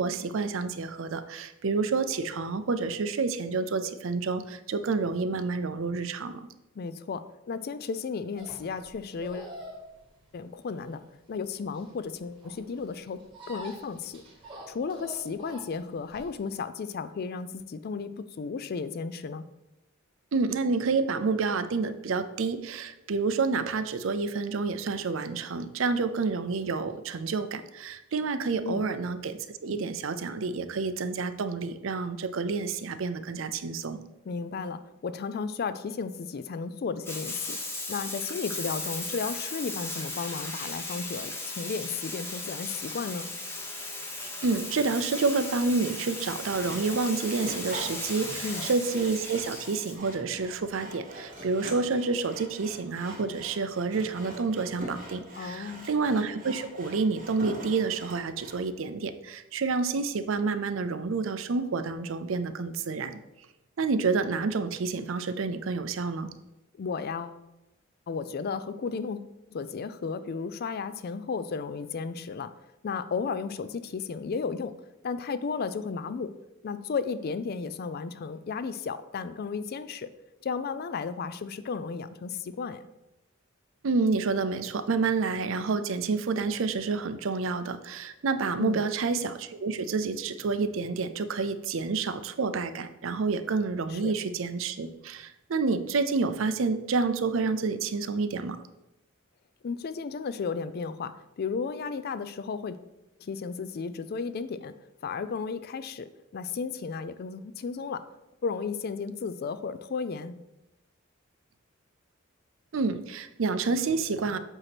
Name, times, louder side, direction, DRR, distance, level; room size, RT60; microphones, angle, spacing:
voice 1, 0.0-6.5 20.3-34.0 44.4-63.2 63.8-66.3 83.8-98.6 112.7-114.4, right 4 dB, 65° right, 11 dB, 0.5 m, -29 dB
voice 2, 6.8-9.6 10.3-14.2 14.7-19.5 28.6-28.9 34.3-37.6 37.9-43.3 48.4-48.6 55.4-55.9 66.8-67.4 68.1-69.2 69.5-72.5 72.8-74.7 75.0-76.3 76.6-80.1 80.4-82.9 88.6-88.9 93.9-94.1 99.6-102.8 103.2-104.7 105.0-108.0 108.4-110.3, left 5 dB, 50° left, 13 dB, 0.4 m, -34 dB
sound 1, 8.4-16.5, right 1 dB, 25° right, 1.9 m, -46 dB
Bathtub (filling or washing), 37.0-49.9, left 2 dB, 10° left, 0.9 m, -37 dB
Sawing, 46.2-58.6, right 1 dB, 40° right, 2.1 m, -43 dB
7.9 x 2.9 x 5.9 m, 0.94 s
head